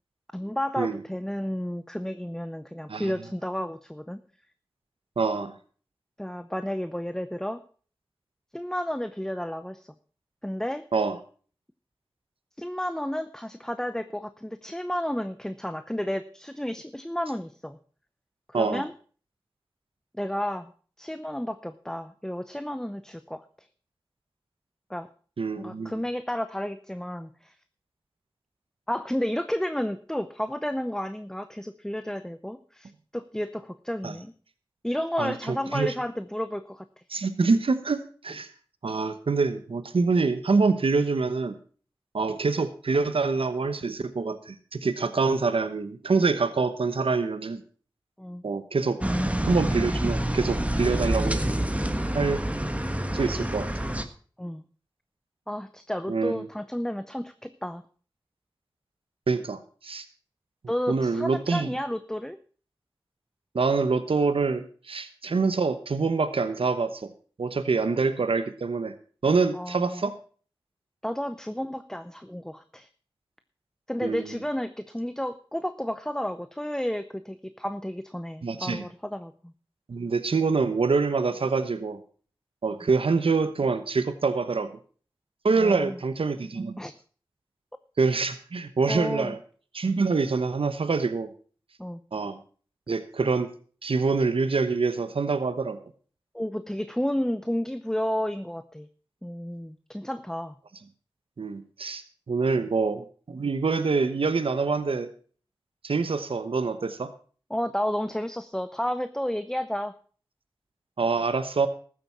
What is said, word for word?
안 받아도 음. 되는 금액이면은 그냥 아. 빌려준다고 하거든. 어. 그러니까 만약에 뭐 예를 들어 십만 원을 빌려달라고 했어. 근데 어. 십만 원은 다시 받아야 될 것 같은데 칠만 원은 괜찮아. 근데 내 수중에 십 십만 원이 있어. 그러면 어. 내가 칠만 원밖에 없다 이러고 칠만 원을 줄 것 같아. 그러니까 뭔가 음. 금액에 따라 다르겠지만 아 근데 이렇게 되면 또 바보 되는 거 아닌가? 계속 빌려줘야 되고. 또 이게 또 걱정이네. 아. 이런 아 거를 자산 그렇게 관리사한테 물어볼 것 같아. 아 근데 뭐 충분히 한 번 빌려주면은 어 계속 빌려 달라고 할 수 있을 것 같아. 특히 가까운 사람이 평소에 가까웠던 사람이면은 음. 어 계속 한 번 빌려주면 계속 빌려 달라고 할 수 있을 것 같아. 음. 아 진짜 로또 음. 당첨되면 참 좋겠다. 그니까. 너 오늘 사는 로또 편이야 로또를? 나는 로또를 살면서 두 번밖에 안 사 봤어. 어차피 안 될 걸 알기 때문에. 너는 사 어. 봤어? 나도 한 두 번밖에 안 사 본 것 같아. 근데 내 음. 주변은 이렇게 정기적 꼬박꼬박 사더라고. 토요일 그 되기 밤 되기 전에 바로바로 맞지. 사더라고. 음 내 친구는 월요일마다 사 가지고 어 그 한 주 동안 즐겁다고 하더라고. 토요일 날 어. 당첨이 되잖아. 그래서 월요일 어. 날 출근하기 전에 하나 사 가지고 어. 아 이제 그런 기분을 유지하기 위해서 산다고 하더라고. 어 그 되게 좋은 동기부여인 것 같아. 음 괜찮다. 맞아. 음. 오늘 뭐 우리 이거에 대해 이야기 나눠 봤는데 재밌었어. 넌 어땠어? 어 나도 너무 재밌었어. 다음에 또 얘기하자. 어 알았어.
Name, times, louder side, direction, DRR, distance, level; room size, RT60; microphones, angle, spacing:
voice 1, 0.3-4.2 6.2-7.6 8.5-9.9 10.4-10.8 12.6-17.8 18.5-18.9 20.1-20.7 21.0-23.4 24.9-25.1 25.6-27.5 28.9-34.3 34.8-36.8 48.2-48.4 54.4-54.6 55.5-57.8 60.7-62.4 69.5-70.0 71.0-72.9 73.9-79.5 85.6-86.0 86.8-86.9 88.9-89.4 91.8-92.0 96.3-98.9 99.2-100.5 107.5-109.9, equal, 5° left, 11 dB, 0.7 m, -32 dB
voice 2, 5.2-5.5 10.9-11.2 18.5-18.8 25.4-25.9 34.0-34.1 35.2-35.9 37.1-38.5 38.8-41.6 42.1-47.6 48.4-49.0 49.5-51.4 52.1-52.4 53.1-53.7 56.1-56.5 59.3-60.1 60.9-61.7 63.5-67.1 67.4-68.9 69.2-70.1 74.0-74.4 78.4-78.9 79.9-82.0 82.6-84.7 85.4-86.8 88.0-89.4 89.7-91.3 92.1-92.4 92.9-93.5 93.8-95.8 101.4-102.0 102.3-105.1 105.8-107.1 111.0-111.7, right 4 dB, 85° right, 11 dB, 1.0 m, -25 dB
sound 1, 49.0-54.0, right 1 dB, 15° right, 1.4 m, -27 dB
14.0 x 7.8 x 6.0 m, 0.42 s
wide cardioid pair, 45°, 9 cm